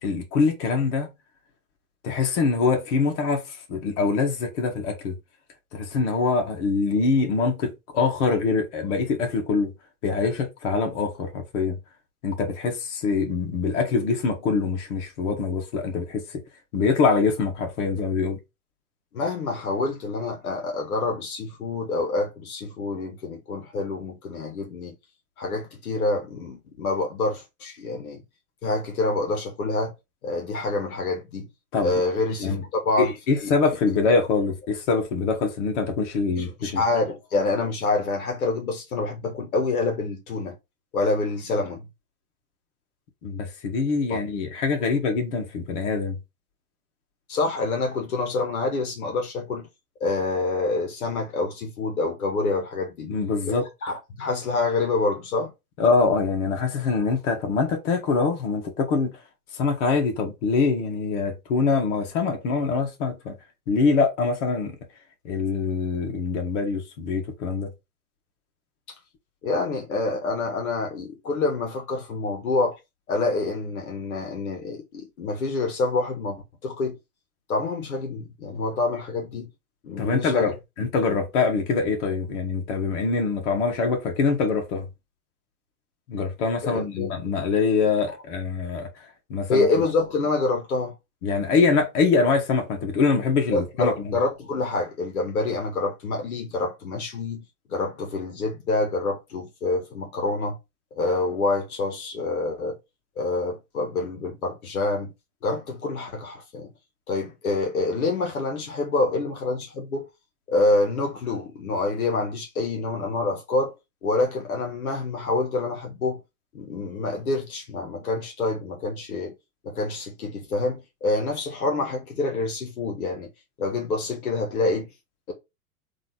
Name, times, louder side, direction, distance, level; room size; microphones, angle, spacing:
voice 1, 0.0-1.1 2.0-5.1 5.7-9.7 10.0-11.8 12.2-16.4 16.7-18.4 31.7-32.0 32.4-32.6 33.0-36.8 43.2-46.2 53.0-53.7 55.8-59.1 59.5-63.4 63.7-64.7 65.2-67.7 80.0-84.9 86.1-89.7 91.2-94.1, left 4 dB, 50° left, 1.6 m, -24 dB
voice 2, 19.1-25.0 25.4-28.2 28.6-29.9 30.2-31.5 31.8-33.1 33.4-33.5 36.4-40.6 40.9-41.9 44.1-44.2 47.3-49.7 50.0-53.1 53.4-55.5 69.4-72.8 73.1-77.0 77.5-79.5 79.8-80.5 86.6-87.1 89.5-90.9 93.5-97.4 97.7-100.6 100.9-102.8 103.2-105.1 105.4-106.7 107.1-110.1 110.5-113.7 114.0-116.2 116.5-119.3 119.6-123.3 123.6-124.9 125.3-125.4, left 3 dB, 65° left, 1.5 m, -27 dB
3.8 x 3.1 x 4.3 m
figure-of-eight pair, 100°, 46 cm